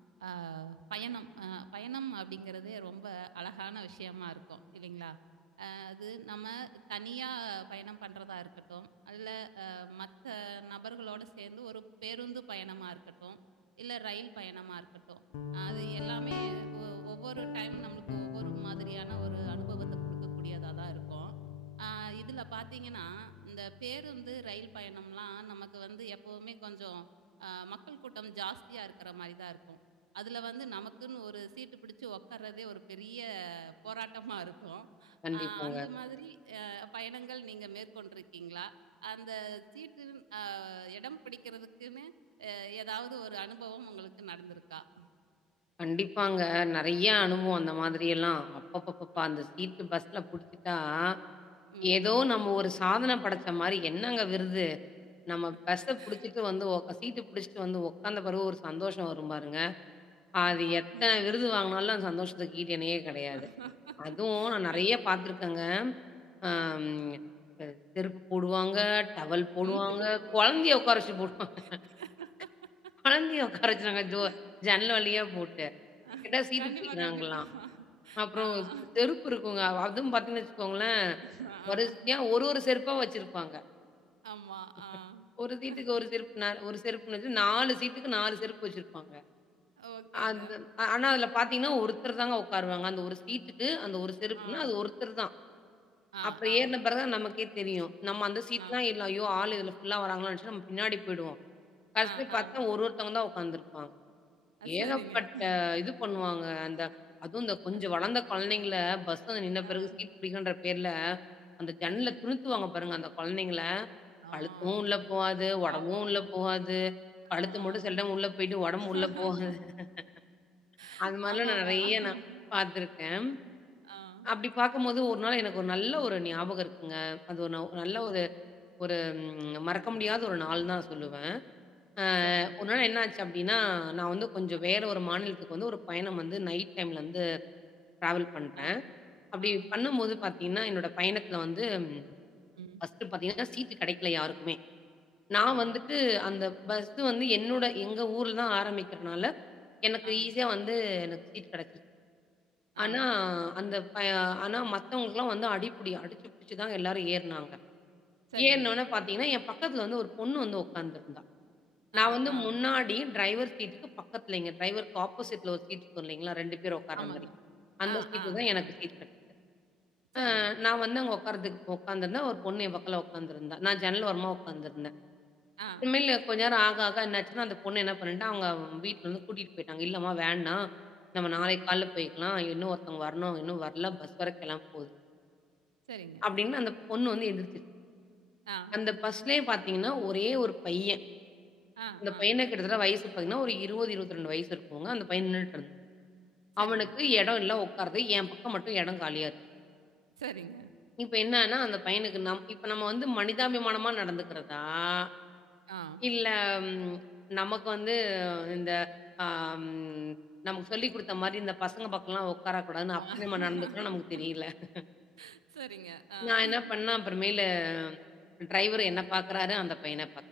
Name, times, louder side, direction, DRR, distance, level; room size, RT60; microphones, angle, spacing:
voice 1, 0.2-5.2 5.6-13.4 13.8-15.2 15.5-21.3 21.8-27.1 27.4-29.8 30.1-38.7 39.0-42.1 42.4-45.1 47.3-47.5 49.1-49.4 51.7-52.1 56.0-56.3 60.3-61.4 63.0-63.1 63.3-64.8 65.1-65.2 66.4-66.8 69.6-70.4 71.6-71.7 72.0-72.5 74.2-74.3 76.0-78.9 81.2-82.0 84.2-85.3 85.6-86.0 89.8-90.6 94.3-94.8 96.1-96.7 98.5-98.8 102.0-102.6 104.6-105.6 106.9-107.0 107.7-107.9 109.6-110.0 111.8-112.3 114.2-115.2 115.7-116.3 117.3-118.1 118.8-119.6 120.8-122.4 123.1-123.5 123.8-124.3 127.9-128.2 132.2-132.5 138.6-138.9 139.4-139.7 142.6-142.8 145.4-145.8 150.0-150.3 152.8-153.1 158.3-158.7 161.9-162.6 166.9-167.3 167.8-168.7 170.1-170.5 175.6-175.9 181.4-181.6 185.9-186.2 188.5-188.8 191.8-192.3 196.6-196.9 200.2-200.7 205.7-206.0 212.9-214.2 215.2-216.7, right 8 dB, 80° right, 15 dB, 0.3 m, -43 dB
Guitar, 15.3-24.8, left 6 dB, 65° left, 0.8 m, -41 dB
voice 2, 35.2-35.9 45.8-51.2 51.8-54.8 55.3-59.8 60.3-63.5 64.0-66.0 66.4-67.2 67.6-71.8 73.0-74.3 74.6-75.7 76.2-77.4 78.2-78.7 79.0-81.2 81.7-83.6 85.4-89.2 90.1-95.3 96.2-101.4 101.9-103.9 104.6-106.9 107.2-111.2 111.6-113.9 114.3-117.0 117.3-119.6 121.0-122.1 122.5-123.4 124.2-128.3 128.8-131.4 132.0-137.4 138.0-138.8 139.3-142.1 143.0-144.6 145.3-149.4 149.8-151.6 152.8-156.2 156.5-157.5 158.4-161.2 161.9-163.8 164.1-167.2 167.8-168.9 170.1-174.9 175.8-180.7 181.1-184.9 186.2-187.5 188.7-191.0 192.0-195.7 196.6-199.3 201.0-205.1 206.0-207.0 207.3-208.9 209.2-210.2 210.4-214.8 216.2-218.0 218.4-220.1, left 4 dB, 30° left, 17 dB, 0.6 m, -32 dB
26.0 x 12.0 x 3.9 m, 2.2 s
figure-of-eight pair, 50°, 3 cm